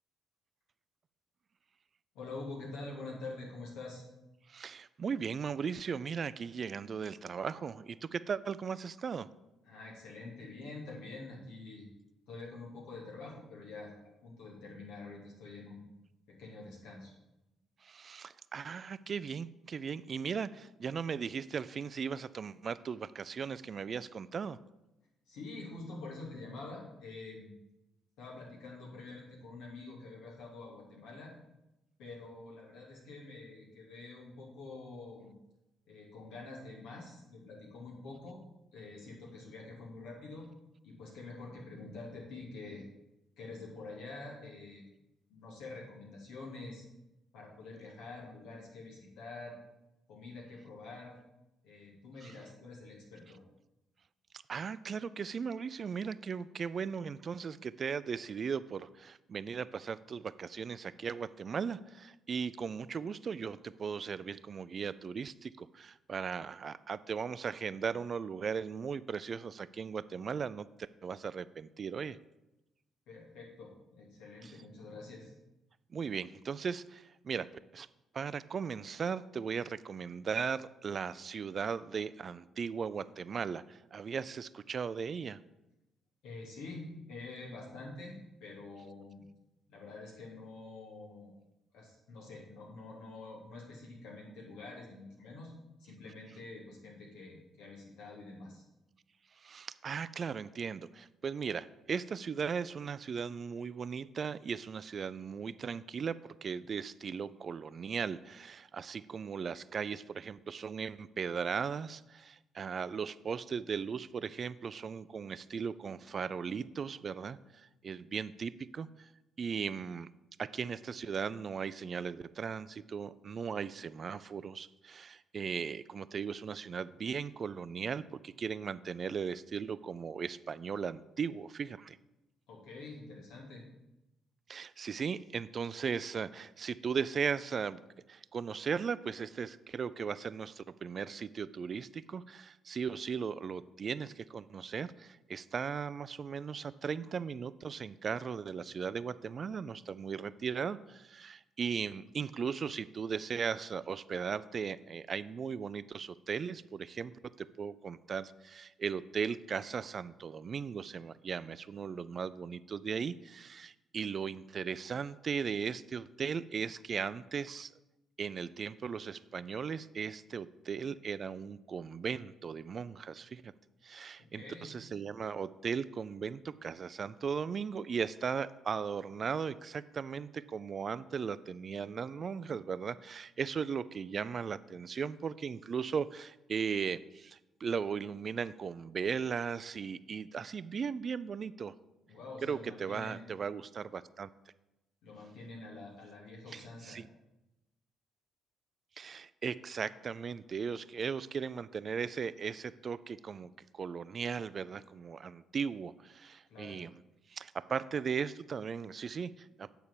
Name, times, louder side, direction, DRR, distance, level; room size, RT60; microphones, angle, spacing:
voice 1, 2.1-4.1 9.6-11.9 12.3-13.9 14.2-15.8 16.3-17.1 25.3-27.6 28.2-31.3 32.0-35.3 35.9-38.4 38.7-40.5 40.8-42.8 43.4-44.9 45.3-46.8 47.3-49.6 50.1-51.1 51.6-53.4 73.1-75.3 86.2-89.2 89.7-91.3 91.7-95.5 95.8-98.6 132.5-133.6 174.3-174.8 192.1-193.2 195.0-197.0 206.5-206.8, left 3 dB, 75° left, -3 dB, 2.7 m, -47 dB
voice 2, 4.5-9.3 17.8-24.6 52.2-52.3 54.5-70.7 71.0-72.2 74.4-74.5 75.9-77.9 78.1-85.4 99.4-119.1 119.4-120.1 120.4-132.0 134.5-137.8 138.1-157.1 157.4-167.7 168.2-173.5 173.8-191.7 192.4-194.3 196.5-197.1 199.0-207.0 207.3-209.8, right 6 dB, 50° right, 16 dB, 0.4 m, -37 dB
8.6 x 4.6 x 7.2 m, 0.94 s
hypercardioid pair, 50°, 0 cm